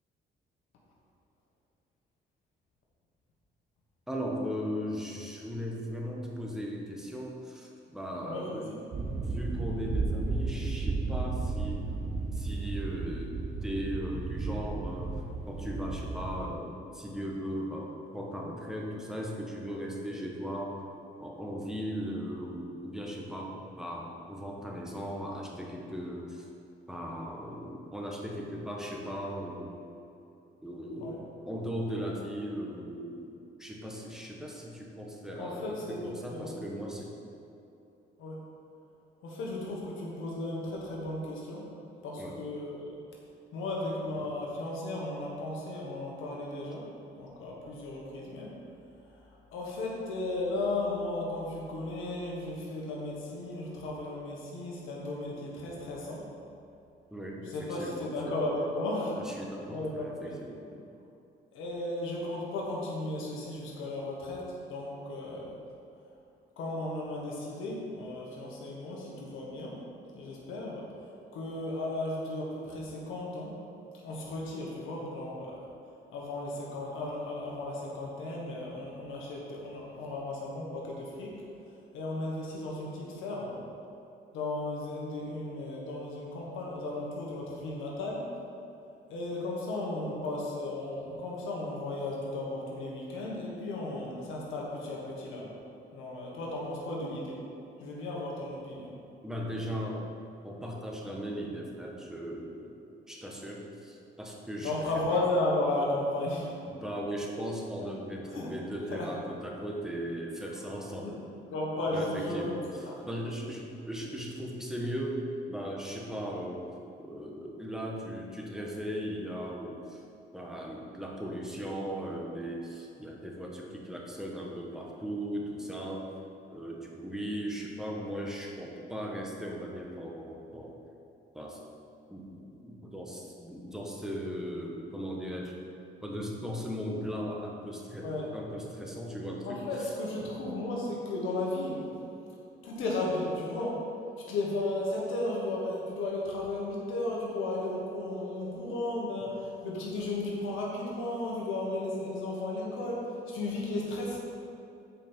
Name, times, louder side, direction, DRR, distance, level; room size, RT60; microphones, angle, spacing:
voice 1, 4.1-8.8 9.2-11.9 12.3-20.9 21.2-26.4 26.9-29.8 30.6-37.1 42.2-42.4 57.1-58.3 59.1-60.8 99.2-100.0 100.4-102.8 103.1-105.0 106.7-111.2 111.9-112.7 113.0-115.2 115.5-116.6 117.0-120.0 120.3-126.1 126.5-130.8 131.3-131.6 132.1-135.6 136.0-139.6 140.2-140.3, equal, 5° right, -2 dB, 1.3 m, -38 dB
voice 2, 8.2-8.8 31.0-31.2 35.4-36.5 38.2-38.4 39.2-41.6 42.0-43.0 43.5-46.9 47.2-48.5 49.1-56.2 57.4-59.1 59.7-60.3 61.5-65.5 66.6-69.8 70.1-70.8 71.3-73.5 74.0-75.6 76.1-81.3 81.9-83.6 84.3-88.3 89.1-95.5 95.9-97.4 97.8-98.9 104.6-106.5 108.3-108.5 108.9-109.1 111.0-111.1 111.5-113.0 138.0-138.4 139.4-141.8 142.6-143.9 144.3-154.2, left 2 dB, 90° left, -3 dB, 1.6 m, -35 dB
sound 1, 8.9-16.5, right 3 dB, 35° right, 0.8 m, -33 dB
7.6 x 5.2 x 4.5 m, 2.8 s
cardioid pair, 90°, 20 cm